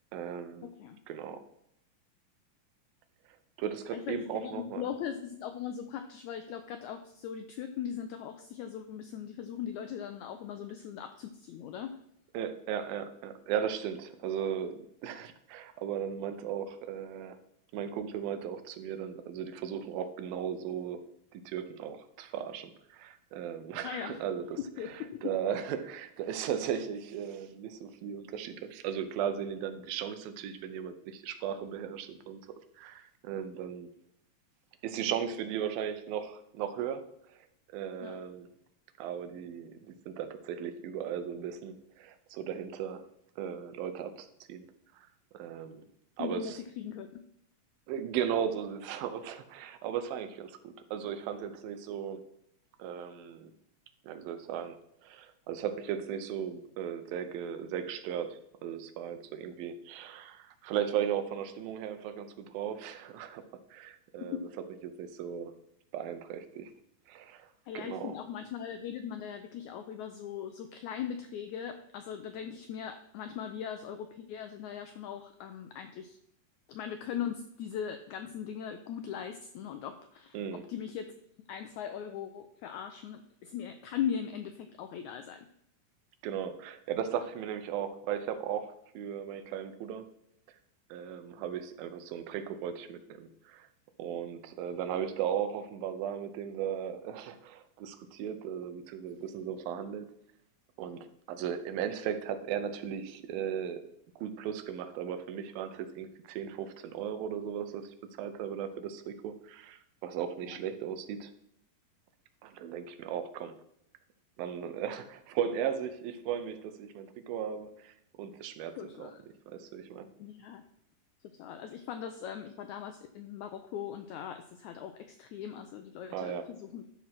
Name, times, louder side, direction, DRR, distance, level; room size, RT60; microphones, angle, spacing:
voice 1, 0.1-0.7 1.1-1.4 3.6-4.9 12.3-17.4 17.7-21.0 21.3-32.4 32.8-33.9 34.8-37.4 37.7-38.5 39.0-43.0 43.4-44.7 44.9-45.1 45.3-45.8 46.2-46.6 47.9-52.2 52.8-53.5 54.0-54.8 55.0-63.4 63.7-65.6 65.9-66.7 67.1-67.5 67.7-68.2 80.3-80.7 86.2-90.1 90.9-93.7 94.0-100.1 100.8-103.8 104.2-111.3 112.4-113.6 114.4-119.1 119.5-120.1 126.1-126.5, right 8 dB, 85° right, 10 dB, 2.6 m, -36 dB
voice 2, 0.6-1.0 3.9-12.0 23.8-24.2 24.8-25.3 38.0-38.2 46.2-47.1 64.2-64.5 67.7-76.2 76.7-80.4 80.7-81.1 81.5-85.5 110.4-110.6 118.8-119.2 120.2-120.6 121.4-126.8, left 8 dB, 90° left, 8 dB, 1.6 m, -39 dB
11.5 x 4.4 x 5.8 m, 0.75 s
omnidirectional pair, 4.0 m